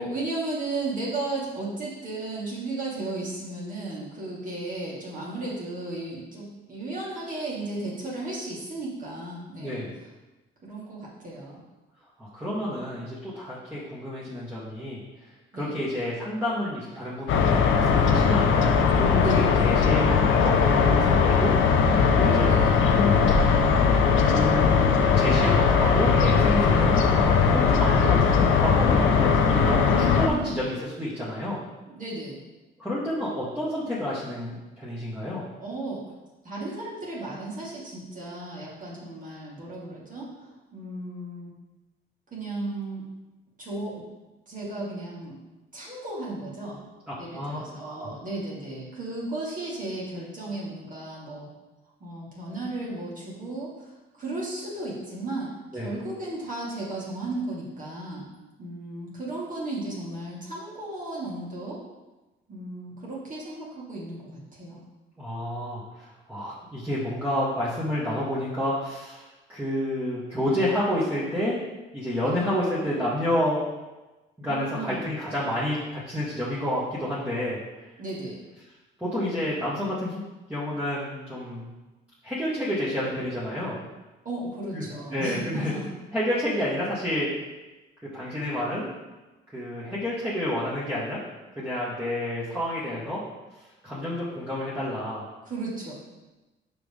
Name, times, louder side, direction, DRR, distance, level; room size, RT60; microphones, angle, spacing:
voice 1, 0.0-9.9 10.6-11.6 15.5-15.8 19.2-19.4 22.1-22.7 30.2-30.7 31.9-32.4 35.6-36.0 36.4-41.5 42.3-43.0 43.6-44.0 44.5-45.3 45.7-46.8 47.2-51.5 52.0-58.2 58.6-61.8 62.5-64.8 72.2-72.4 74.4-75.1 78.0-78.4 84.2-85.9 95.5-95.9, right 2 dB, 40° right, -6 dB, 2.2 m, -35 dB
voice 2, 9.6-9.9 12.2-15.0 15.5-21.6 22.1-22.5 24.2-24.8 25.1-31.6 32.8-35.4 47.1-48.1 55.7-55.9 65.2-71.6 71.9-73.6 74.4-77.9 79.0-80.2 80.5-81.7 82.2-83.7 84.7-84.8 85.1-85.7 86.1-87.3 88.1-88.9 89.5-91.2 91.5-93.2 93.8-95.2, left 1 dB, 5° right, -9 dB, 1.5 m, -29 dB
sound 1, 17.3-30.3, left 5 dB, 80° left, 0.6 m, -20 dB
6.1 x 4.9 x 3.6 m, 1.1 s
cardioid pair, 90°, 20 cm